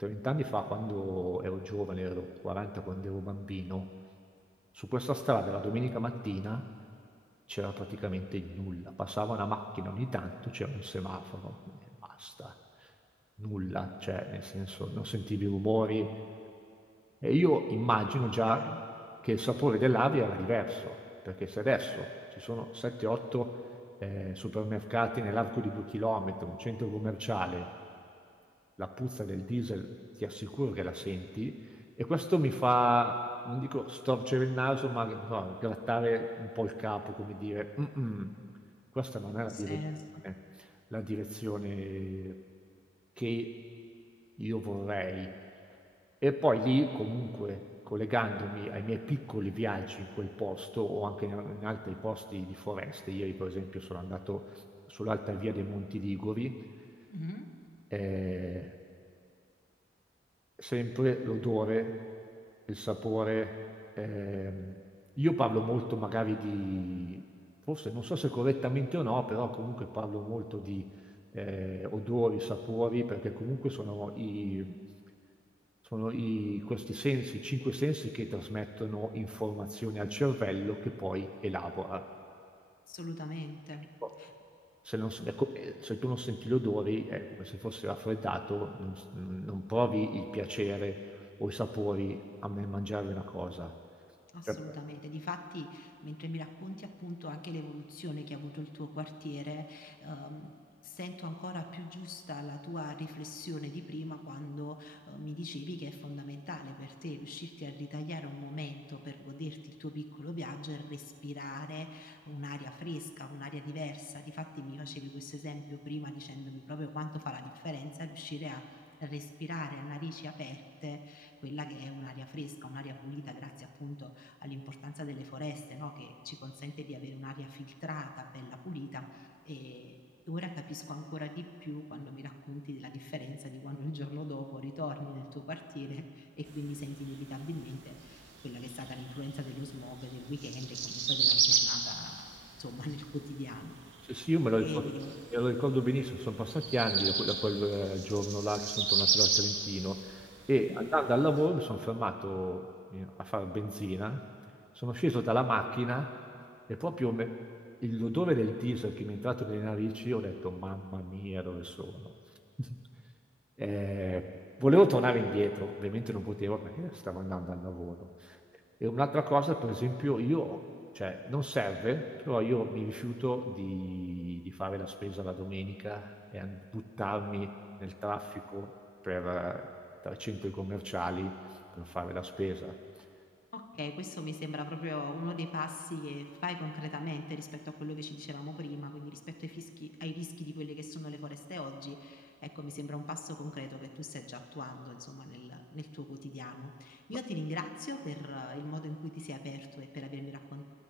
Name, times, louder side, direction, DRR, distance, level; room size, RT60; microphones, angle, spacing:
voice 1, 0.0-3.9 4.7-6.6 7.5-11.8 12.1-12.5 12.8-12.9 13.4-16.1 17.2-18.6 19.2-21.0 21.2-22.1 22.4-23.5 24.0-27.7 28.8-29.9 30.2-31.5 32.0-38.3 38.9-39.8 40.2-40.3 40.9-42.3 43.2-43.5 44.4-45.3 46.2-47.6 47.9-54.4 54.9-56.5 57.9-58.7 60.6-61.9 62.7-63.5 64.0-64.8 65.2-67.2 67.7-70.8 71.3-74.8 75.9-82.1 84.0-84.1 84.8-91.0 91.4-93.7 94.5-94.6 144.1-144.7 145.3-152.7 152.9-154.2 154.8-156.1 156.7-157.4 157.8-162.1 162.6-162.7 163.6-164.2 164.6-168.4 168.8-170.6 170.9-177.5 177.8-178.7 179.0-179.7 180.0-181.3 181.7-182.7, equal, 5° right, 6 dB, 0.7 m, -33 dB
voice 2, 18.5-18.8 39.5-40.2 57.1-57.5 82.9-83.9 84.2-84.3 85.2-85.3 94.3-100.6 100.8-118.6 119.0-130.0 130.3-142.3 142.6-143.8 144.6-145.1 183.5-200.6, left 2 dB, 50° left, 7 dB, 1.3 m, -41 dB
sound 1, 136.5-151.5, right 6 dB, 75° right, 2.3 m, -33 dB
29.0 x 23.0 x 4.1 m, 2.4 s
head